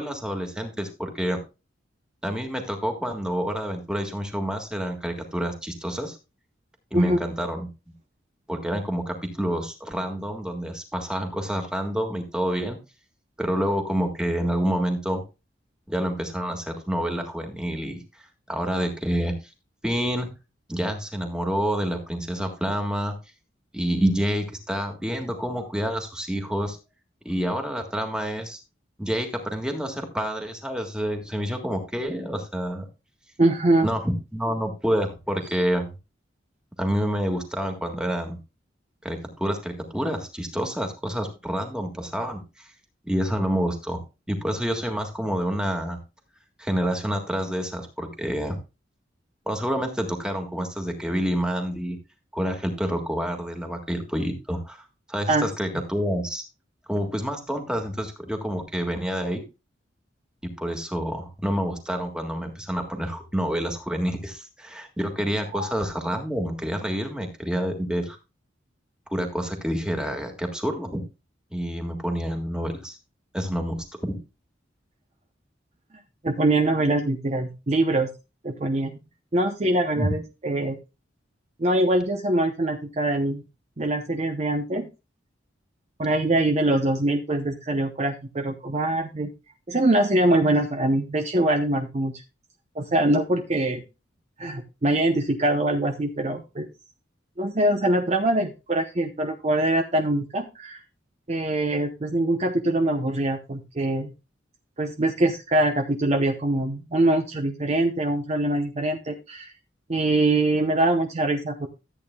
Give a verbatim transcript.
los adolescentes, porque a mí me tocó cuando Hora de Aventura hizo un show más, eran caricaturas chistosas y me Ujú. encantaron, porque eran como capítulos random, donde s- pasaban cosas random y todo bien, pero luego como que en algún momento ya lo empezaron a hacer novela juvenil y ahora de que Finn ya se enamoró de la princesa Flama y, y Jake está viendo cómo cuidar a sus hijos y ahora la trama es Jake aprendiendo a ser padre, ¿sabes? Se, se me hizo como que, o sea, Ujú. no, no, no pude, porque a mí me gustaban cuando eran caricaturas, caricaturas, chistosas, cosas random pasaban. Y eso no me gustó. Y por eso yo soy más como de una generación atrás de esas, porque, bueno, seguramente te tocaron como estas de que Billy y Mandy, Coraje el perro cobarde, La vaca y el pollito, ¿sabes? Ah, Estas sí. caricaturas como pues más tontas, entonces yo como que venía de ahí y por eso no me gustaron cuando me empezaron a poner ju- novelas juveniles. Yo quería cosas random, quería reírme, quería ver pura cosa que dijera, qué absurdo. Y me ponían novelas. Eso no me gustó. Te ponían novelas literarias, libros te ponían. No, sí, la verdad, este, no, igual yo soy muy fanática de, de las series de antes, por ahí de ahí de los dos mil pues ves que salió Coraje el perro cobarde. Esa es una serie muy buena para mí, de hecho igual me marcó mucho. O sea, no porque me haya identificado o algo así, pero pues, no sé, o sea, la trama de Coraje el perro cobarde era tan única que pues ningún capítulo me aburría porque pues ves que cada capítulo había como un monstruo diferente, un problema diferente, y me daba mucha risa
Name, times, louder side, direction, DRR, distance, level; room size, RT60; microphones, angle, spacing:
voice 1, 0.0-1.4 2.2-6.2 6.9-7.7 8.5-12.8 13.4-15.2 15.9-18.0 18.5-19.3 19.8-20.3 20.7-23.1 23.7-26.8 27.2-28.6 29.0-32.8 33.8-35.9 36.8-38.4 39.0-42.7 43.1-44.0 44.3-46.0 46.6-48.6 49.5-52.0 52.3-56.4 56.9-59.4 60.6-68.2 69.1-71.0 71.5-73.0 73.3-74.2 79.9-80.2, equal, 5° right, 4 dB, 1.7 m, -28 dB
voice 2, 33.4-33.9 55.3-55.5 65.5-65.7 76.2-78.1 78.4-79.0 79.3-80.8 81.6-83.4 83.8-84.9 86.0-89.3 89.7-92.2 92.8-93.8 94.4-96.7 97.4-100.8 101.3-104.1 104.8-109.5 109.9-111.7, right 1 dB, 35° right, 6 dB, 0.7 m, -23 dB
13.5 x 8.6 x 2.2 m, 0.28 s
head